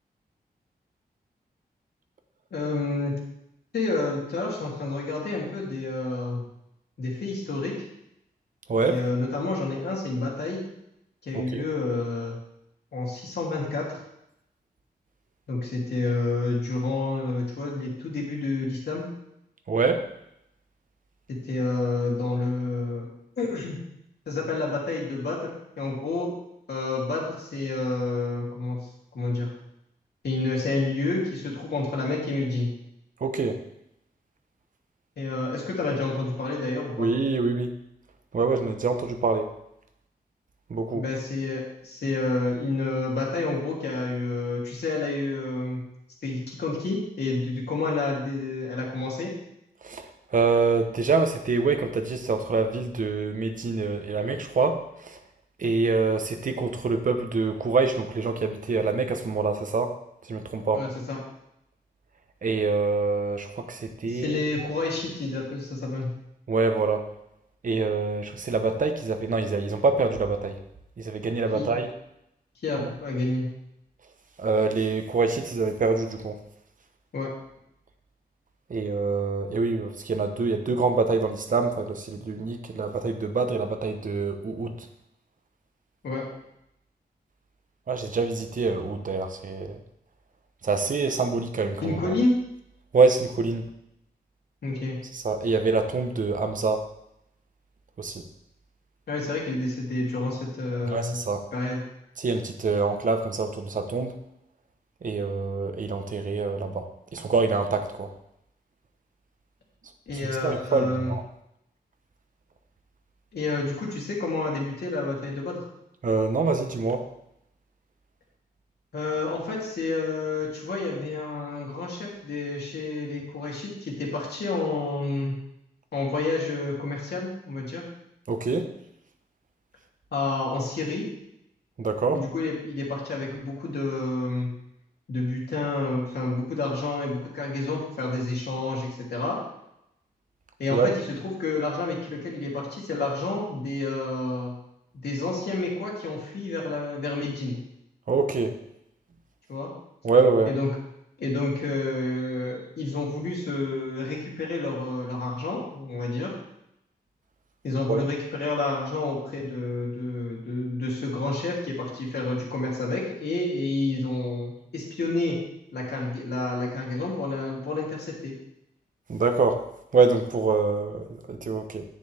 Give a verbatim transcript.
Euh, tu sais, euh, tout à l'heure, j'étais en train de regarder un peu des, euh, des faits historiques. Et Ouais, euh, notamment, j'en ai un, c'est une bataille qui a eu ok. lieu euh, en six cent vingt-quatre. Donc, c'était euh, durant, euh, tu vois, les tout débuts de l'islam. Ouais, C'était euh, dans le... Ça s'appelle la bataille de Badr. Et en gros, euh, Badr, c'est... euh, comment, comment dire? C'est une- c'est un lieu qui se trouve entre la Mecque et Médine. ok. Et euh, est-ce que tu en as déjà entendu parler d'ailleurs ou pas? Oui, oui, oui. Ouais, ouais, j'en ai déjà entendu parler. Beaucoup. Ben, c'est c'est euh, une bataille en gros qui a eu, euh, tu sais, elle a eu, euh, c'était qui contre qui et de- de comment elle a, dé- elle a commencé. Euh, déjà, c'était, ouais, comme tu as dit, c'était entre la ville de Médine euh, et la Mecque, je crois. Et euh, c'était contre le peuple de Kouraïch, donc les gens qui habitaient à la Mecque à ce moment-là, c'est ça? Si je me trompe Ouais, c'est pas. ça. Et euh, je crois que C'est c'était. les Koraïchites, ils appellent ça, ça s'appelle. Ouais, voilà. Et euh, je crois que c'est la bataille qu'ils avaient. Non, ils, a- ils ont pas perdu la bataille. Ils avaient gagné la bataille. Qui, qui a, a gagné? Euh, les Kouraïchites, ils avaient perdu du coup. Ouais. Et, euh, et oui, parce qu'il y en a deux, il y a deux grandes batailles dans l'islam, enfin, c'est l'unique, la bataille de Badr et la bataille de Uhud. Ouais. Ouais, j'ai déjà visité euh, Uhud d'ailleurs, c'est c'est assez symbolique quand même C'est une comme. euh, colline? Ouais, c'est une colline, Ok. c'est ça. Et il y avait la tombe de Hamza aussi. Ouais, c'est vrai qu'elle est décédée durant cette Ouais, c'est euh, ça. période. Tu sais, il y a une petite euh, enclave comme ça autour de sa tombe, et, euh, et il est enterré euh, là-bas. Et son corps, il est intact, quoi. Et, Son histoire euh, est folle, même, euh, hein. et euh, du coup, tu sais comment a débuté la bataille de Badr? Euh, non, vas-y, dis-moi. Euh, en fait, c'est, euh, tu vois, il y avait un grand chef des, chez les Korachites qui était parti en, en voyage euh, commercial, on va dire, Ok, à- en Syrie. Du coup, d'accord. il est, il est parti avec beaucoup de, de butin, euh, enfin beaucoup d'argent et beaucoup de cargaisons pour faire des échanges, et cetera. Et en fait, Ouais. il se trouve que l'argent avec lequel il est parti, c'est l'argent des, euh, des anciens Mécois qui ont fui vers, la, vers Médine, Ok. tu vois. Ouais, ouais, Et ouais. donc, et donc euh, ils ont voulu se récupérer leur, euh, leur argent, on va dire. Ils ont voulu Ouais. récupérer leur argent auprès de, de, de, de ce grand chef qui est parti faire du commerce avec. Et, et ils ont espionné la, carg- la, la cargaison pour la- pour l'intercepter. D'accord. Ouais, donc pour... Euh... t'es ok.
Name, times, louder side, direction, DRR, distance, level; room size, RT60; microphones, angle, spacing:
voice 1, 2.5-3.1 3.7-6.4 7.0-7.7 8.8-10.6 11.2-12.4 12.9-14.0 15.5-19.0 21.3-23.1 23.4-23.8 24.3-25.5 25.8-26.3 26.7-28.8 29.1-29.5 30.2-32.7 35.2-37.1 40.9-45.8 46.2-49.3 60.7-61.2 64.0-66.1 71.5-71.7 72.6-73.5 77.1-77.3 86.0-86.2 91.8-92.3 94.6-95.0 99.1-101.2 101.5-101.8 110.1-111.1 113.3-115.6 118.9-125.3 125.9-127.9 130.1-131.1 132.1-134.5 135.1-139.4 140.6-144.5 144.9-147.6 149.5-149.7 150.5-150.7 151.2-156.3 157.6-165.4 165.7-168.3, left 3 dB, 80° left, -3 dB, 3.1 m, -29 dB
voice 2, 8.7-9.0 11.3-11.7 19.7-20.1 33.2-33.6 37.0-37.7 38.3-39.5 40.7-41.0 49.8-55.2 55.6-59.9 60.3-60.9 62.4-64.4 66.5-67.1 67.6-70.6 71.0-71.9 72.8-72.9 74.4-76.4 78.7-84.7 87.9-89.8 90.6-92.1 92.9-93.6 95.1-96.8 98.0-98.2 100.9-101.4 102.2-104.1 105.0-106.9 107.1-108.1 110.2-111.2 116.0-117.0 128.3-128.7 131.8-132.2 140.7-140.9 148.1-148.6 150.0-150.5 157.9-158.1 169.1-169.6 169.9-171.8, right 4 dB, 55° right, 7 dB, 1.0 m, -25 dB
10.0 x 9.9 x 3.5 m, 0.79 s
wide cardioid pair, 170°, 17 cm